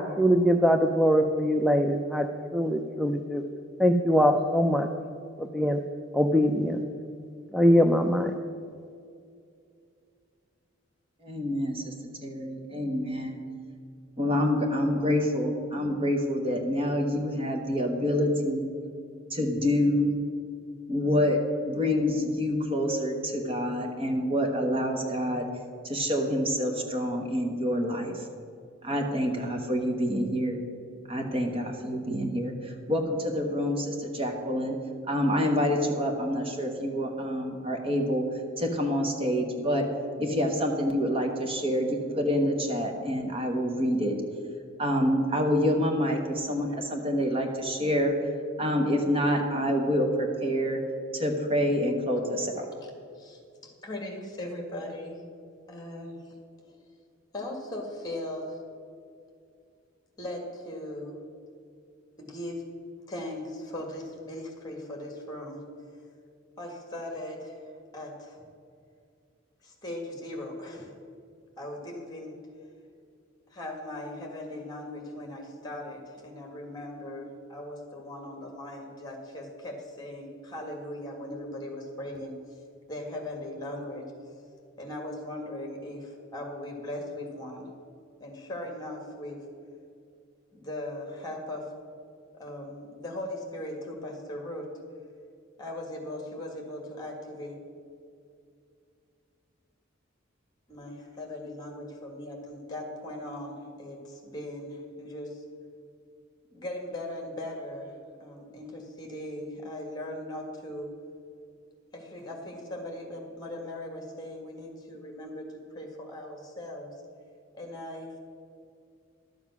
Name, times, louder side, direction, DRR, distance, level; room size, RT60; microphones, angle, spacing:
voice 1, 0.0-2.3 2.5-3.4 3.8-4.9 5.4-5.8 6.1-6.8 7.5-8.3, equal, ahead, 5 dB, 0.4 m, -22 dB
voice 2, 11.2-11.9 12.2-13.4 14.2-18.7 19.3-20.1 20.9-21.4 21.6-25.5 25.8-28.3 28.8-30.6 31.1-34.8 35.1-38.2 38.6-39.8 40.2-44.2 44.8-48.1 48.6-50.8 51.1-52.7, equal, 25° right, 2 dB, 1.1 m, -27 dB
voice 3, 53.2-55.2 55.7-56.8 57.3-58.6 60.2-61.1 62.2-62.6 63.1-65.6 66.6-67.6 67.9-68.4 69.6-71.0 71.6-72.3 73.5-82.4 82.9-84.3 84.8-87.7 88.2-89.4 90.5-91.7 92.3-94.7 95.6-97.6 100.7-105.4 106.5-110.9 111.9-115.5 115.8-116.9 117.5-118.2, left 1 dB, 20° left, 2 dB, 1.8 m, -39 dB
12.0 x 7.4 x 6.0 m, 2.4 s
head